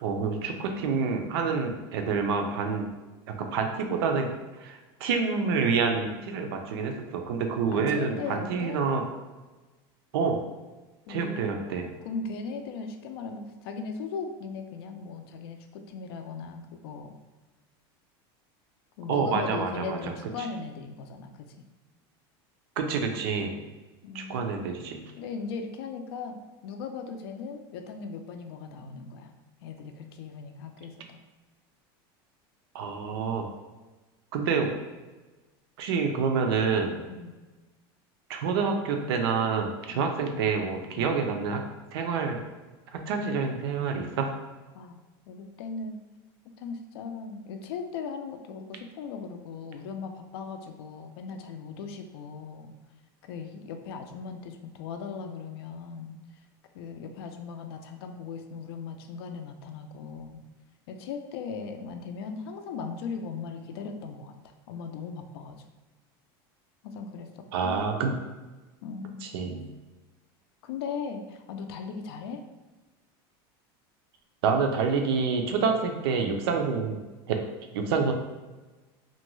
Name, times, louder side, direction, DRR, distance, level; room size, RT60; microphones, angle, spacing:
voice 1, 0.0-2.9 3.3-4.3 4.6-9.0 10.1-10.4 11.1-11.9 19.1-20.0 22.8-23.6 24.1-25.0 32.7-33.5 34.3-34.8 35.8-37.0 38.3-41.6 41.9-42.4 42.9-44.3 67.5-68.1 69.2-69.7 74.4-77.0 77.3-77.4 77.7-78.1, right 5 dB, 80° right, 4 dB, 0.4 m, -27 dB
voice 2, 7.7-8.9 11.1-11.5 12.0-17.2 19.0-21.7 24.0-24.7 25.2-26.4 26.6-29.3 29.6-31.2 37.1-37.3 39.9-40.1 41.0-41.2 44.7-45.0 45.3-46.0 46.6-52.7 53.2-56.2 56.7-60.4 60.9-65.6 66.8-67.9 68.8-69.3 70.6-72.4, left 5 dB, 85° left, 6 dB, 0.4 m, -38 dB
2.5 x 2.2 x 3.0 m, 1.2 s
supercardioid pair, 170°, 13 cm